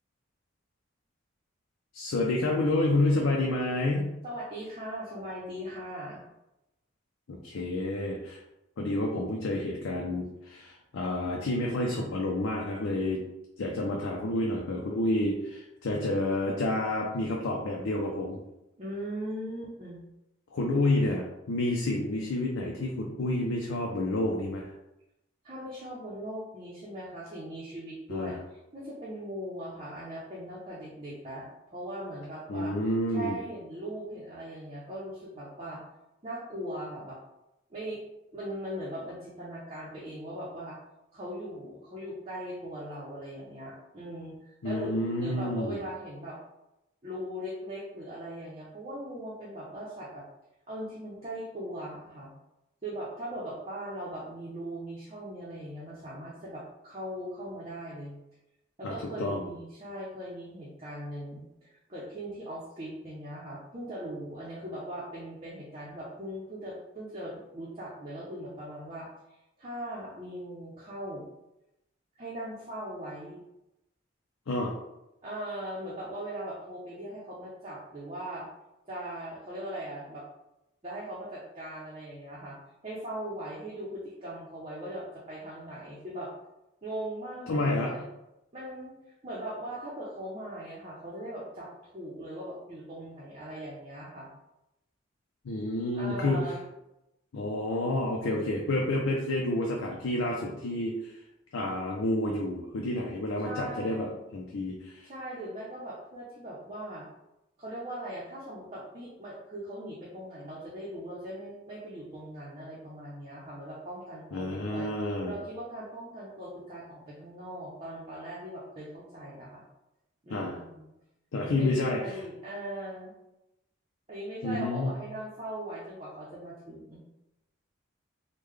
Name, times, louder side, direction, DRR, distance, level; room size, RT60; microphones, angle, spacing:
voice 1, 1.9-4.1 7.3-8.4 8.8-13.2 13.6-18.4 20.5-24.7 28.1-28.3 32.5-33.4 44.6-45.8 58.8-59.5 74.5-74.7 87.5-87.9 95.4-96.4 97.3-101.1 101.5-104.1 104.3-105.1 114.3-115.3 120.3-120.6 121.3-122.0 124.4-124.9, left 1 dB, 85° left, -1 dB, 0.5 m, -29 dB
voice 2, 4.2-6.2 18.8-20.0 25.4-32.8 33.1-35.8 36.2-37.2 37.7-38.0 38.3-40.8 41.1-46.4 47.0-50.2 50.7-52.3 52.8-58.1 58.8-71.3 72.2-73.4 75.2-78.5 78.8-80.2 80.8-82.6 82.8-86.3 86.8-88.1 88.5-89.0 89.2-94.3 95.9-96.6 103.4-104.2 105.0-107.1 107.6-119.6 120.2-120.9 121.4-123.1 124.1-127.0, right 1 dB, 30° right, -6 dB, 0.7 m, -40 dB
3.6 x 2.2 x 3.2 m, 0.90 s
head